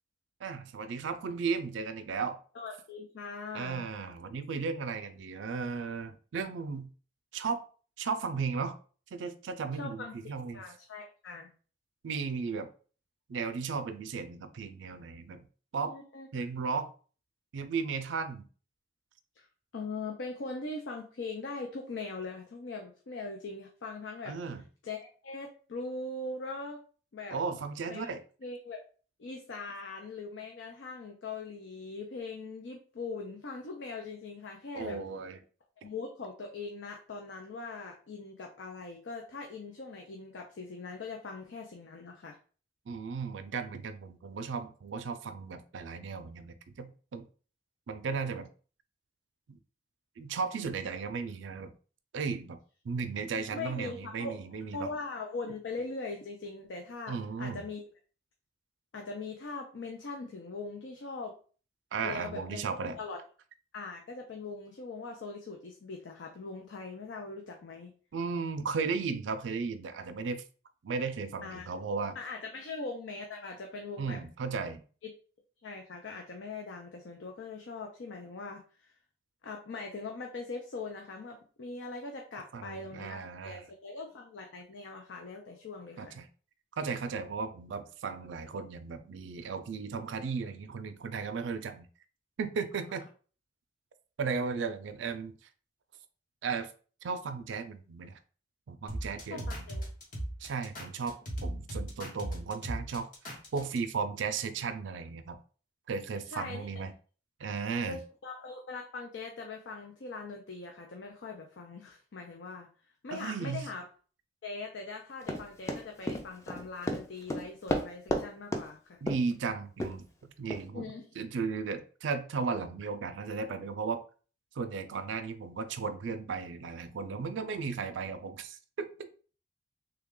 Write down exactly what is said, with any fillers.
อ่ะสวัสดีครับคุณพิมพ์เจอกันอีกแล้วสวัสดีค่อ่าะวันนี้คุยเรื่องอะไรกันดีเออเรื่องชอบชอบฟังเพลงเนาะถ้าจะถ้าจำไม่ผิดชอบฟังเพลคือชอบเพลงงค่ะใช่ค่ะมีมีแบบแนวที่ชอบเป็นพิเศษนะครับเพลงแนวไหนแบบป๊อปเพลงร็อกเฮฟวี่เมทัลเออเป็นคนที่ฟังเพลงได้ทุกแนวเลยค่ะทุกแนวทุกแนวจริงๆฟังทั้งแบเอบอแจ๊สบลูร็อกแบบโอ้ฟังแจ๊สด้วยเพลงแบบอีสานหรือแม้กระทั่งเกาหลีเพลงญี่ปุ่นฟังทุกแนวจริงๆค่ะแค่โอ้แบบยมูดของตัวเองนะตอนนั้นว่าอินกับอะไรก็ถ้าอินช่วงไหนอินกับสิ่งสิ่งนั้นก็จะฟังแค่สิ่งนั้นนะคะ อืมเหมือนกันเหมือนกันผมผมก็ชอบผมก็ชอบฟังแบบหลายๆแนวเหมือนกันเลยคือก็มันมันก็น่าจะแบบ ชอบที่สุดในใจก็ไม่มีใช่ไหมแบบเอ้ยแบบหนึ่งในใจฉันไม่ต้องแนวนี้ไม่มีค่ะเพราะไม่มีเนาะเพราะว่าวนไปเรื่อยๆจริงๆแต่ถ้าอืมอาจจะมีอาจจะมีถ้าเมนชั่นถึงวงที่ชอบอ่าแล้วแบวงบยังชอบที่ชอบก็ได้ตลอดอ่าก็จะเป็นวงชื่อวงว่า Solitude is Bliss อะค่ะเป็นวงไทยไม่ทราบว่ารู้จักไหมอืมเคยได้ยินครับเคยได้ยินแต่อาจจะไม่ได้ไม่ได้เคยฟังอ่าเพลงเขาเพราะว่าอ่าอาจจะไม่ใช่วงแมสแต่อาจจะเป็นวงอืมแบบเข้าใจอินใช่ค่ะก็อาจจะไม่ได้ดังแต่ส่วนตัวก็จะชอบที่หมายถึงว่าอ่าหมายถึงว่ามันเป็นเซฟโซนนะคะเมื่อมีอะไรก็จะกลับไปฟังอ่าตรงเนี้ยค่ะแต่ส่วนใหญ่ก็ฟังหลายๆแนวอะค่ะแล้วแต่ช่วงเลยค่ะ เข้าใจเข้าใจเข้าใจเพราะว่าผมก็ฟังหลายคนอย่างแบบมี แอล พี ทอมคาร์ดี้อะไรอย่างงี้คนหนึ่งคนไทยก็ไม่ค่อยรู้จัก คนไทยก็ไม่รู้จักเหมือนกันเอมเออชอบฟังแจ๊สเหมือนผมไหมนะผมฟังแจ๊สเยอะ ชอบฟังเพลงใช่ผมชอบผมส่วนตัวตัวผมค่อนข้างชอบพวกฟรีฟอร์มแจ๊สเซสชั่นอะไรอย่างเงี้ยครับเคยเคยใช่ฟังพวกนี้ไหมอ่าเออเวลาไปเวลาฟังแจ๊สจะไปฟังที่ร้านดนตรีอะค่ะจะไม่ค่อยแบบฟังหมายถึงว่าไม่เอ้หายไม่ได้หาแจ๊สแต่ถ้าจะฟังแจ๊สก็จะไปฟังตามร้านดนตรีไลฟ์สดไลฟ์เซ็กชันมากกว่าค่ะดีจังอืมนี่ผมอืมจะจะถ้าถ้าวันหลังมีโอกาสน่าจะได้ไปด้วยเพราะว่าส่วนใหญ่ก่อนหน้านี้ผมก็ชวนเพื่อนไปหลายๆคนแล้วมันก็ไม่มีใครไปกับผม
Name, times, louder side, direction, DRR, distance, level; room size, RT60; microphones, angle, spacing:
voice 1, 0.4-2.4 3.5-6.9 7.3-7.6 8.0-8.8 9.1-10.6 12.0-12.7 13.3-15.5 15.7-15.9 16.3-16.9 17.5-18.5 24.3-24.6 27.3-28.2 34.7-35.4 42.9-47.3 47.9-48.5 49.5-49.6 50.2-51.7 52.1-52.6 52.8-54.9 57.1-57.6 61.9-63.0 68.1-70.4 70.8-72.2 74.0-74.8 82.5-83.7 86.0-86.3 86.7-91.9 92.4-93.1 94.2-95.4 96.4-96.7 97.0-98.2 98.7-99.7 100.4-103.1 103.5-105.4 105.9-106.9 107.4-108.0 113.1-113.7 119.0-120.1 120.4-124.0 124.6-129.1, right 5 dB, 80° right, 9 dB, 0.4 m, -35 dB
voice 2, 2.6-3.9 9.8-10.2 10.5-11.5 15.8-16.3 19.4-19.5 19.7-24.3 24.8-26.8 27.1-27.4 27.9-28.1 28.4-28.8 29.2-35.0 35.8-42.4 53.3-54.5 54.7-57.8 58.9-61.4 62.0-62.6 63.0-63.2 63.7-67.9 71.4-71.7 72.1-74.2 75.0-75.1 75.6-78.9 79.4-86.2 99.3-99.8 106.3-106.7 107.9-112.7 113.0-113.8 114.4-119.0 120.7-121.1, left 3 dB, 75° left, 2 dB, 0.5 m, -41 dB
sound 1, 98.9-103.8, right 1 dB, 45° left, 0.9 m, -37 dB
Run, 115.3-118.2 118.5-118.7 119.1-119.3 119.8-119.9 120.5-120.6, equal, 15° left, 0.4 m, -32 dB
3.3 x 2.3 x 3.6 m, 0.39 s
head